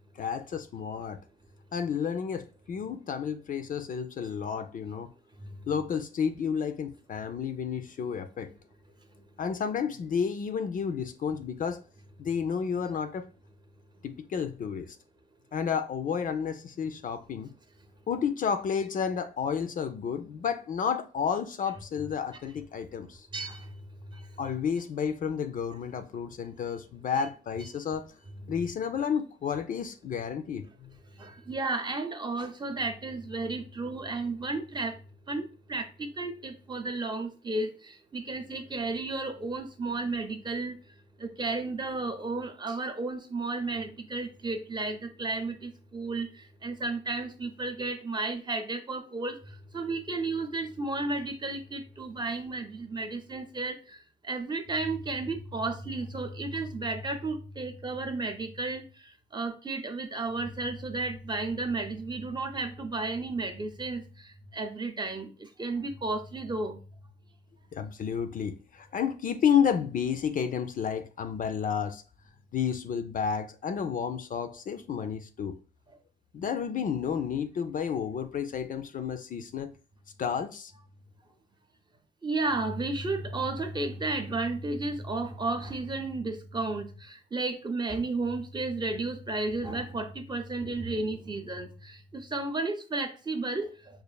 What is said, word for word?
That's a smart. And learning a few Tamil phrases helps a lot, you know. Locals treat you like a family when you show effect. And sometimes they even give discounts because they know you are not a typical tourist. And uh, avoid unnecessary shopping. Ooty chocolates and oils are good, but not all shops sell the authentic items. Always buy from the government approved centers where prices are reasonable and quality is guaranteed. Yeah, and also that is very true. And one trap, one practical tip for the long stays, we can say carry your own small medical, uh, carrying the own our own small medical kit. Like the climate is cool, and sometimes people get mild headache or colds, so we can use that small medical kit to buying med- medicines here. Every time can be costly, so it is better to take our medical uh, kit with ourselves, so that buying the medicine we do not have to buy any medicines every time. It can be costly though. Absolutely. And keeping the basic items like umbrellas, reusable bags, and a warm sock saves money too. There will be no need to buy overpriced items from a seasonal stalls. Yeah, we should also take the advantages of off-season discounts. Like many homestays reduce prices by forty percent in rainy seasons. If someone is flexible,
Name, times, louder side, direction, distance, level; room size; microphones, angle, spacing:
voice 1, 0.2-1.2 1.7-5.1 5.7-8.5 9.4-11.8 12.2-13.3 14.0-15.0 15.5-17.5 18.1-23.3 24.4-28.1 28.5-30.9 67.7-72.0 72.5-75.6 76.3-79.7 80.2-80.7, left 7 dB, 45° left, 0.4 m, -31 dB
voice 2, 23.3-23.7 24.1-24.2 31.2-35.0 35.3-40.8 41.2-49.4 49.7-54.0 54.2-58.8 59.3-66.8 82.2-93.7, right 3 dB, 20° right, 0.5 m, -33 dB
5.2 x 2.4 x 2.2 m
cardioid pair, 90°, 20 cm